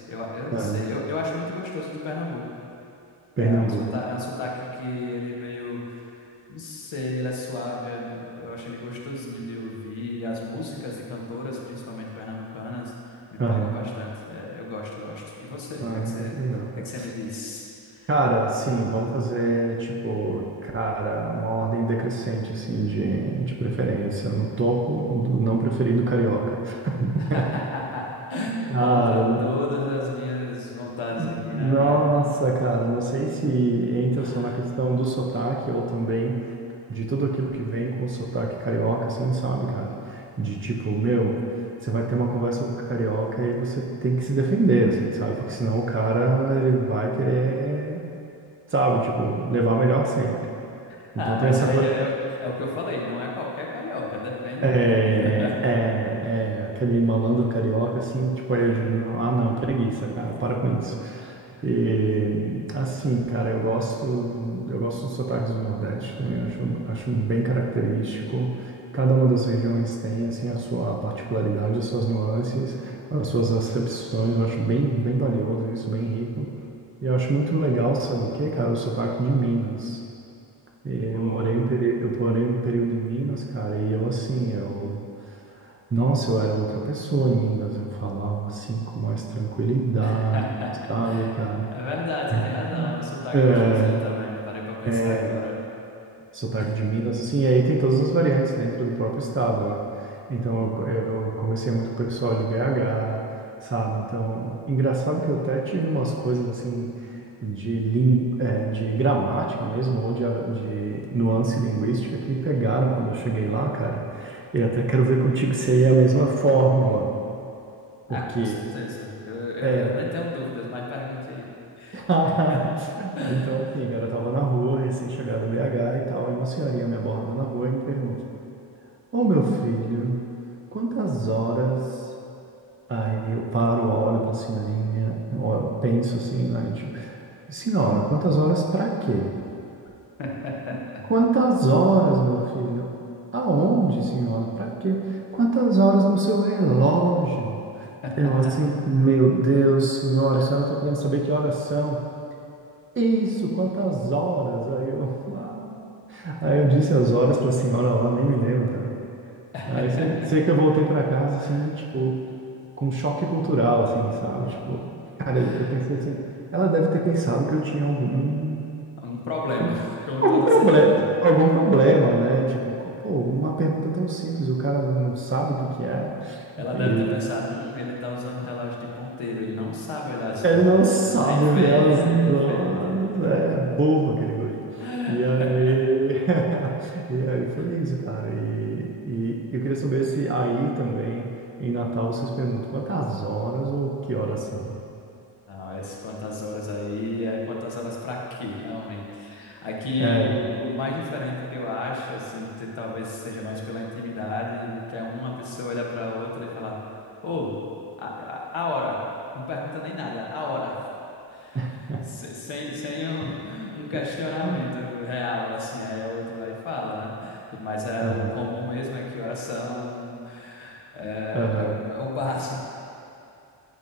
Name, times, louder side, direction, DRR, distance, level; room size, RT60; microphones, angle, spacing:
voice 1, 0.0-2.4 3.4-6.1 6.5-16.3 16.8-18.1 27.2-32.0 34.2-34.6 50.9-52.1 52.4-54.9 55.2-55.6 81.1-81.6 90.0-90.7 91.0-91.3 91.7-95.6 96.6-96.7 118.1-121.5 121.8-122.1 122.5-122.6 123.2-123.6 140.2-141.0 148.0-148.2 148.4-148.5 150.3-150.4 159.5-160.3 161.4-161.7 165.3-165.7 169.0-171.1 176.6-183.0 184.8-185.7 187.6-187.7 195.5-206.8 207.2-207.5 208.0-209.0 209.3-210.8 211.3-222.6, left 2 dB, 80° left, -2 dB, 1.1 m, -31 dB
voice 2, 0.5-0.8 3.4-3.8 13.4-13.7 15.8-16.8 18.1-27.4 28.7-29.4 31.2-36.4 36.9-48.0 48.7-50.5 51.3-51.8 54.6-61.3 61.6-76.5 77.0-80.0 80.8-90.5 90.9-91.7 92.3-92.4 92.7-92.9 93.3-94.0 94.9-95.4 96.3-103.2 103.6-117.1 118.1-118.6 119.6-119.9 121.9-122.6 123.0-128.2 129.1-130.2 130.7-132.1 132.9-137.2 137.5-139.3 141.1-142.9 143.3-147.9 148.2-152.0 153.0-155.8 156.1-158.9 159.7-162.2 162.8-164.9 165.3-166.2 166.5-168.7 169.6-169.7 170.2-170.9 171.2-176.4 176.7-177.2 180.4-191.3 191.6-194.8 200.0-200.4 211.5-212.0 214.4-214.6 218.0-218.3 221.3-221.8, right 2 dB, 30° right, 0 dB, 0.6 m, -23 dB
9.3 x 5.4 x 2.6 m, 2.7 s
wide cardioid pair, 155°, 45 cm